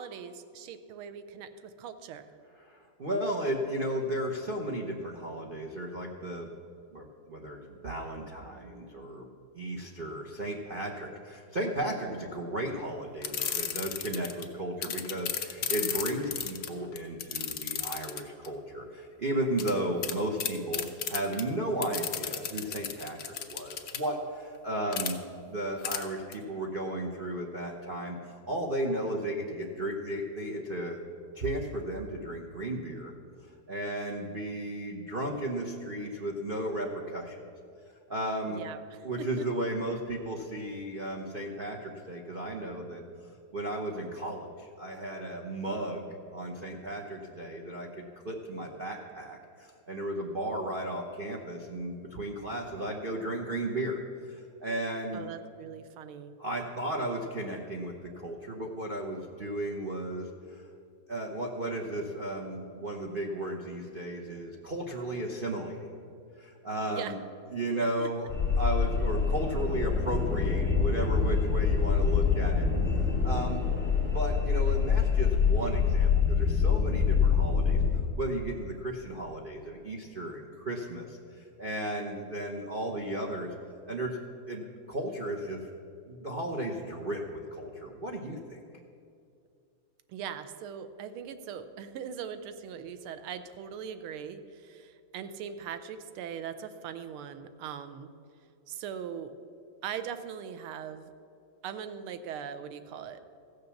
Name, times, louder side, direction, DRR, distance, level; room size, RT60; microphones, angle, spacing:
voice 1, 0.0-1.5 1.8-2.3 38.5-38.8 39.4-39.5 55.1-56.3 66.9-67.1 67.8-68.1 90.1-98.1 98.7-99.3 99.8-101.1 101.6-103.2, right 8 dB, 85° right, 9 dB, 1.6 m, -40 dB
voice 2, 2.6-6.5 6.9-25.2 25.5-31.0 31.3-33.1 33.4-37.5 38.1-38.6 39.0-43.0 43.5-54.0 54.2-55.3 56.4-60.7 61.1-65.9 66.4-67.2 67.5-68.3 68.6-72.7 73.0-73.6 74.0-83.5 83.9-84.2 84.5-85.6 86.1-88.6, right 1 dB, 60° right, 1 dB, 0.5 m, -34 dB
sound 1, 13.2-14.4 14.8-18.5 19.6-19.7 20.0-20.1 20.4-21.4 21.8-24.0 24.9-25.1 25.8-26.0 26.3-26.4, left 8 dB, 65° left, 0.7 m, -33 dB
sound 2, 68.3-77.9, left 6 dB, 5° left, 1.6 m, -26 dB
15.0 x 6.5 x 7.0 m, 2.4 s
omnidirectional pair, 2.3 m